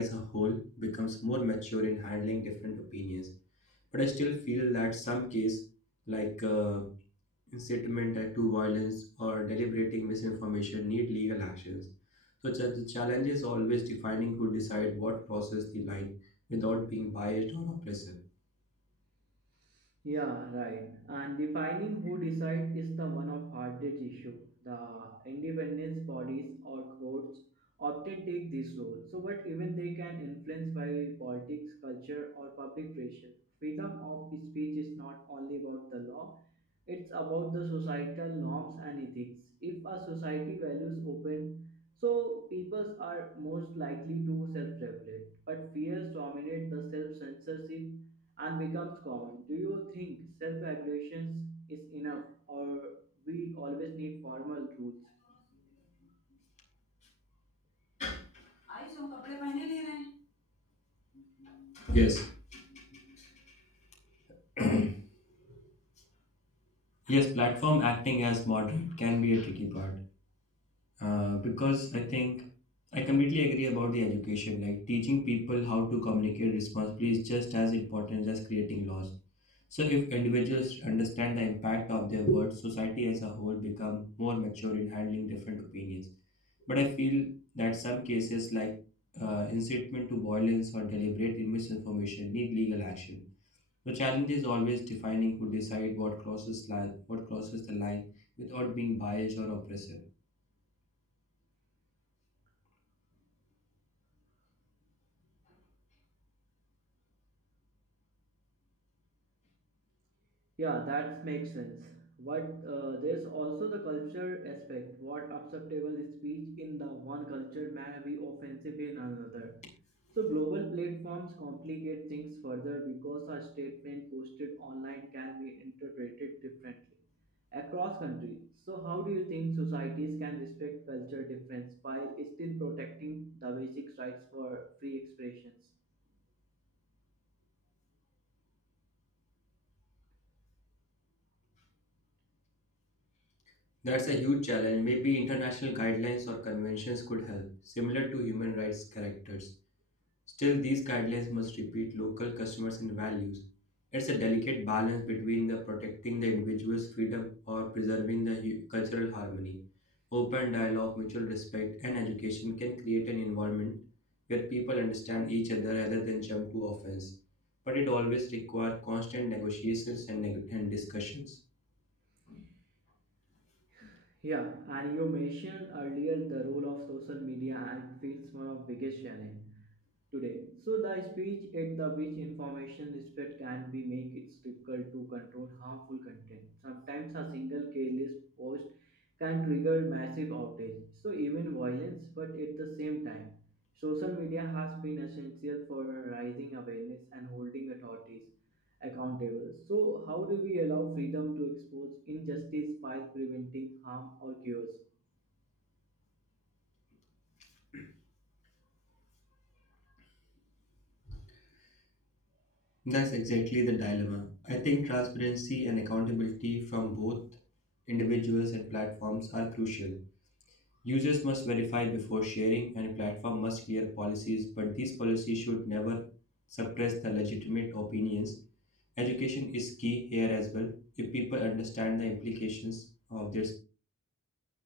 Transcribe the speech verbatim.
as a whole becomes more mature in handling different opinions. But I still feel that some case like uh, incitement to violence or deliberating misinformation need legal actions. So ch- the challenge is always defining who decide what crosses the line without being biased or oppressive. Yeah, right. And defining who decide is the one of hardest issue. The independence bodies or courts often take this role. So, but even they can influence by politics, culture, or public pressure. Freedom of speech is not only about the law; it's about the societal norms and ethics. If a society values open, so peoples are most likely to self-regulate. But fears dominate the self-censorship and becomes common. Do you think self-regulation is enough or we always need formal rules? Ice हम कपड़े पहने ले रहे हैं Yes, yes, platform acting as moderate can be a tricky part. Uh, because I think I completely agree about the education. Like teaching people how to communicate responsibly is just as important as creating laws. So if individuals understand the impact of their words, society as a whole become more mature in handling different opinions. But I feel that some cases like uh, incitement to violence or deliberate misinformation need legal action. The challenge is always defining who decide what crosses line, what crosses the line without being biased or oppressive. Yeah, that makes sense. But uh, there's also the culture aspect. What acceptable speech in the one culture may be offensive in another. So global platforms complicate things further because a statement posted online can be interpreted differently across countries. So how do you think societies can respect culture difference while still protecting the basic rights for free expressions? That's a huge challenge. Maybe international guidelines or conventions could help, similar to human rights characters. Still, these guidelines must repeat local customers and values. It's a delicate balance between the protecting the individual's freedom or preserving the hu- cultural harmony. Open dialogue, mutual respect, and education can create an environment where people understand each other rather than jump to offense. But it always requires constant negotiations and, neg- and discussions. Yeah, and you mentioned earlier the role of social media and feels one of biggest challenge today. So the speech at the which information spread can be make it difficult to control harmful content. Sometimes a single careless post can trigger massive outage. So even violence, but at the same time, social media has been essential for raising awareness and holding authorities accountable. So, how do we allow freedom to expose injustice while preventing harm or chaos? That's exactly the dilemma. I think transparency and accountability from both individuals and platforms are crucial. Users must verify before sharing, and a platform must clear policies, but these policies should never suppress the legitimate opinions. Education is key here as well. If people understand the implications of their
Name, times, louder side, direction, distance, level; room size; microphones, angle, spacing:
voice 1, 0.0-3.3 3.9-5.6 6.1-6.8 7.5-11.8 12.4-16.1 16.5-18.0 58.0-60.1 61.1-63.3 64.6-65.0 65.5-65.6 67.1-69.9 71.0-72.4 72.9-79.1 79.7-86.0 86.7-87.3 87.5-88.7 89.1-93.2 93.8-98.0 98.4-100.0 143.8-149.5 150.4-153.4 153.9-159.5 160.1-163.7 164.3-167.1 167.7-171.4 172.3-172.4 173.8-173.9 207.7-207.9 212.8-217.2 217.9-219.9 220.8-226.0 226.6-228.3 229.0-230.7 231.0-232.8 233.1-233.5, left 2 dB, 35° left, 7.9 m, -32 dB
voice 2, 19.7-27.4 27.8-33.3 33.6-36.4 36.9-41.7 42.0-48.1 48.4-55.1 110.6-119.6 120.1-126.8 127.5-135.6 173.7-179.7 180.1-188.7 189.2-193.4 193.8-198.2 198.8-204.8, right 2 dB, 40° right, 1.8 m, -37 dB
22.0 x 8.4 x 3.3 m
head